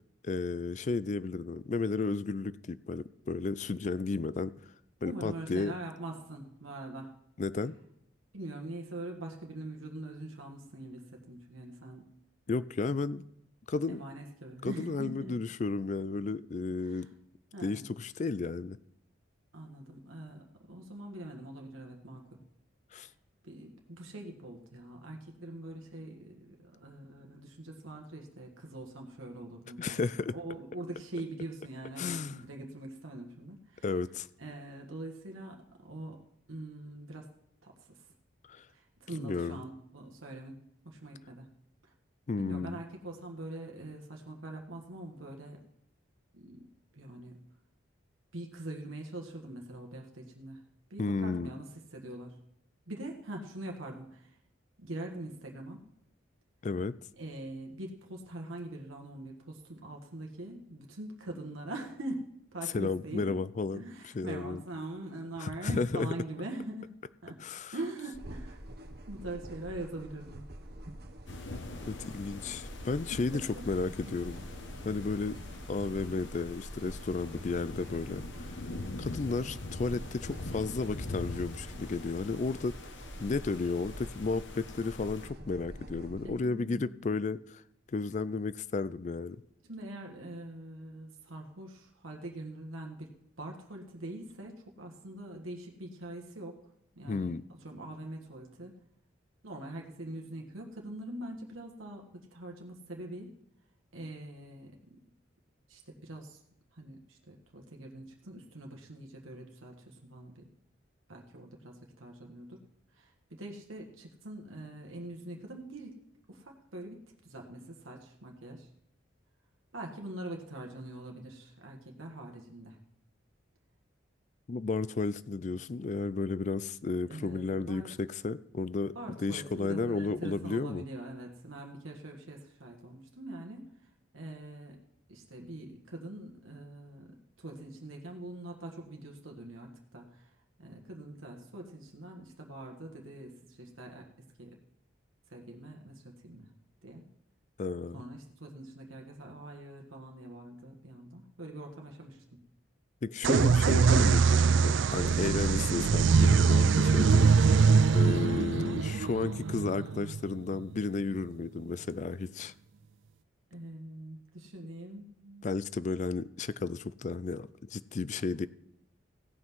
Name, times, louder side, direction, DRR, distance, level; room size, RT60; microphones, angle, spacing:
voice 1, 0.2-4.5 5.0-5.7 7.4-7.7 12.5-13.2 13.7-14.0 14.6-17.1 17.6-18.8 22.9-23.1 29.8-30.3 32.0-32.4 33.8-34.3 38.5-38.7 39.2-39.6 42.3-42.8 51.0-51.5 56.6-57.0 62.7-64.6 65.4-66.1 67.4-67.8 71.9-74.4 74.8-75.4 75.7-78.5 79.0-82.8 83.2-87.6 87.9-89.4 97.0-97.4 124.5-130.8 147.6-148.0 153.0-162.5 165.4-168.5, left 4 dB, 35° left, 18 dB, 0.4 m, -33 dB
voice 2, 5.0-7.1 8.3-12.0 13.9-15.4 16.8-17.1 17.5-17.8 19.5-22.4 23.0-23.1 23.4-33.9 34.4-36.2 36.5-37.3 37.6-38.0 38.7-41.5 41.8-41.9 42.4-45.6 46.3-47.4 48.3-50.6 50.9-52.4 52.9-54.4 54.8-55.8 57.2-63.4 63.7-66.9 67.2-67.4 67.7-68.6 69.1-70.5 73.1-73.8 74.0-74.2 86.2-86.9 89.6-93.1 93.4-96.7 96.9-97.4 97.6-98.8 99.4-103.3 103.9-105.0 105.7-106.4 106.7-110.5 111.1-112.6 112.9-115.9 116.3-118.7 119.7-122.8 127.1-127.9 128.9-133.7 134.1-134.8 135.1-140.3 140.6-144.1 144.4-144.6 145.3-146.5 146.8-147.0 147.9-152.2 163.5-165.5, right 1 dB, 85° right, 2 dB, 1.5 m, -43 dB
sound 1, 68.1-86.3, right 1 dB, 50° right, 1.3 m, -46 dB
sound 2, 71.3-85.3, left 2 dB, 65° left, 1.1 m, -44 dB
sound 3, 153.2-160.8, right 5 dB, 65° right, 0.4 m, -23 dB
16.5 x 5.7 x 6.1 m, 0.79 s
head